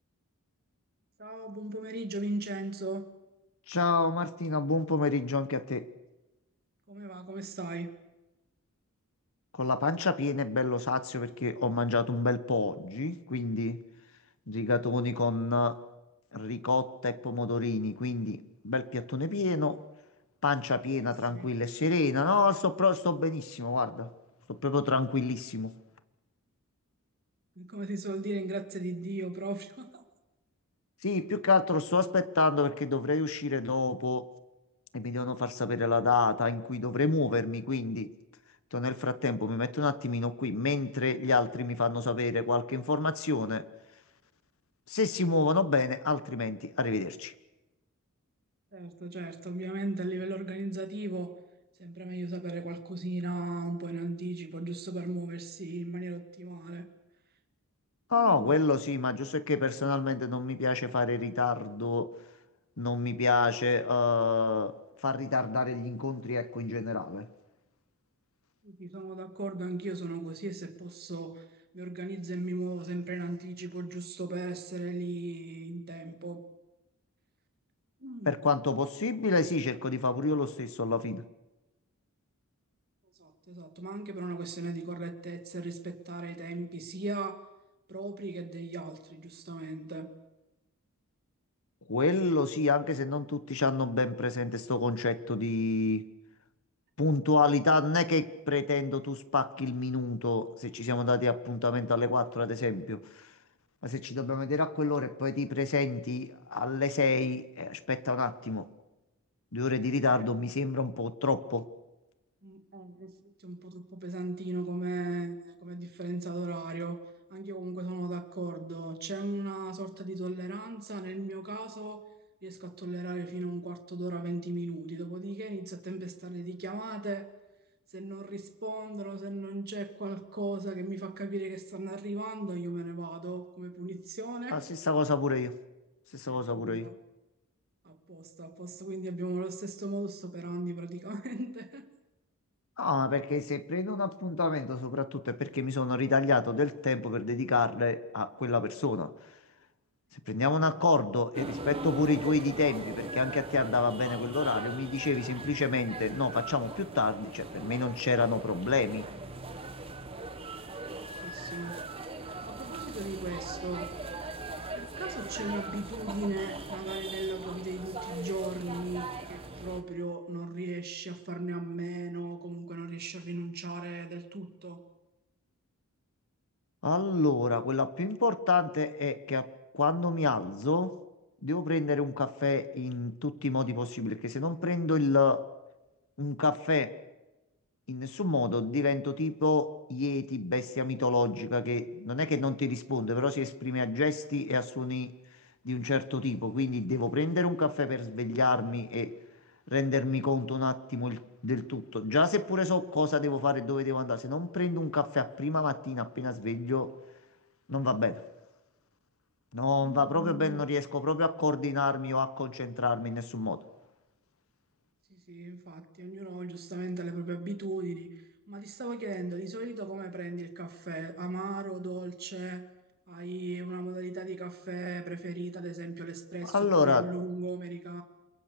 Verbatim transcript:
Ciao, buon pomeriggio Vincenzo. Ciao Martina, buon pomeriggio anche a te. Come va? Come stai? Con la pancia piena e bello sazio perché ho mangiato un bel po' oggi, quindi rigatoni con ricotta e pomodorini, quindi bel piattone pieno, pancia piena, tranquilla e Sì. serena. No, sto, pro- sto benissimo, guarda, sto proprio tranquillissimo. Come si suol dire, in grazia di Dio proprio. Sì, più che altro sto aspettando perché dovrei uscire dopo e mi devono far sapere la data in cui dovrei muovermi, quindi to- nel frattempo mi metto un attimino qui mentre gli altri mi fanno sapere qualche informazione. Se si muovono bene, altrimenti arrivederci. Certo, certo, ovviamente a livello organizzativo sempre meglio sapere qualcosina un po' in anticipo, giusto per muoversi in maniera ottimale. No, no, Comunque, quello sì, ma giusto è che personalmente non mi piace fare ritardo, non mi piace eh, far ritardare gli incontri, ecco, in generale. sì, sono d'accordo, anch'io sono così e se posso mi organizzo e mi muovo sempre in anticipo, giusto per essere lì in tempo. Per Comunque, quanto possibile, sì, cerco di fare pure io lo stesso alla fine. esatto, esatto, ma anche per una questione di correttezza e rispettare i tempi sia propri che degli altri, giustamente. Quello sì, anche se non tutti hanno ben presente sto concetto di puntualità, non è che pretendo tu spacchi il minuto se ci siamo dati appuntamento alle quattro, ad esempio, ma se ci dobbiamo vedere a quell'ora e poi ti presenti alle sei, eh, aspetta un attimo, due ore di ritardo mi sembra un po' troppo. Mm, eh, in effetti è un po' troppo pesantino come, come differenza d'orario, anche io comunque sono d'accordo, c'è una sorta di tolleranza, nel mio caso riesco a tollerare fino a un quarto d'ora, venti minuti, dopodiché inizio a tempestare di chiamate, se non rispondono, se non c'è qualcosa che mi fa capire che stanno arrivando, io me ne vado come La punizione. stessa cosa pure io, stessa cosa pure io. Capito? A posto, a posto, quindi abbiamo lo stesso modus operandi praticamente. No, ma perché se prendo un appuntamento soprattutto è perché mi sono ritagliato del tempo per dedicarle a quella persona. Se prendiamo un accordo e rispetto pure i tuoi di tempi, perché anche a te andava bene quell'orario, mi dicevi semplicemente no, facciamo più tardi, cioè per me non c'erano problemi. Benissimo. A proposito di questo, per caso c'è un'abitudine, magari nella tua vita di tutti i giorni, che proprio non riesci a farne a meno, comunque non riesci a rinunciare del tutto? Allora, quella più importante è che a- quando mi alzo devo prendere un caffè in tutti i modi possibili, perché se non prendo il- un caffè in nessun modo divento tipo Yeti, bestia mitologica, che non è che non ti risponde, però si esprime a gesti e a suoni di un certo tipo. Quindi devo prendere un caffè per svegliarmi e rendermi conto un attimo il- del tutto. Già se pure so cosa devo fare e dove devo andare, se non prendo un caffè a prima mattina appena sveglio, non va bene. Non va proprio bene, non riesco proprio a coordinarmi o a concentrarmi in nessun modo. Sì, sì, infatti, ognuno giustamente ha le proprie abitudini, ma ti stavo chiedendo, di solito come prendi il caffè? Amaro, dolce? Hai una modalità di caffè preferita, ad esempio l'espresso oppure il Allora, lungo americano?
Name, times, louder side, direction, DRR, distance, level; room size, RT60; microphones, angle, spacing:
voice 1, 1.2-3.0 6.9-7.9 20.5-20.8 21.3-21.5 27.6-30.1 48.7-51.3 51.8-56.9 58.1-58.6 68.6-71.5 71.7-76.4 78.0-78.4 83.2-87.4 87.9-90.1 109.8-109.9 110.2-110.3 112.4-117.0 117.3-122.0 122.4-127.3 127.9-134.6 136.3-137.0 137.8-141.9 150.6-150.9 161.1-161.8 162.2-163.9 164.7-174.8 209.8-210.6 215.1-222.7 223.1-228.0, right 2 dB, 45° right, 8 dB, 2.1 m, -37 dB
voice 2, 3.7-5.9 9.5-13.8 14.5-15.8 16.3-19.8 20.4-24.1 24.5-25.7 31.0-34.2 34.9-38.1 38.7-43.6 44.9-47.3 58.1-62.1 62.8-64.7 65.0-67.3 78.2-81.2 91.9-96.0 97.0-103.0 103.8-108.6 109.5-111.6 134.5-134.6 134.9-135.5 136.1-136.9 142.8-149.1 150.3-159.1 176.8-179.5 179.7-180.9 181.4-185.4 186.2-186.9 187.9-195.1 195.6-199.1 199.7-206.9 207.7-208.2 209.5-213.6 226.5-227.1, left 3 dB, 70° left, 14 dB, 1.3 m, -28 dB
sound 1, 151.3-169.8, right 2 dB, 25° right, 1.6 m, -40 dB
27.5 x 22.5 x 6.9 m, 1.0 s
head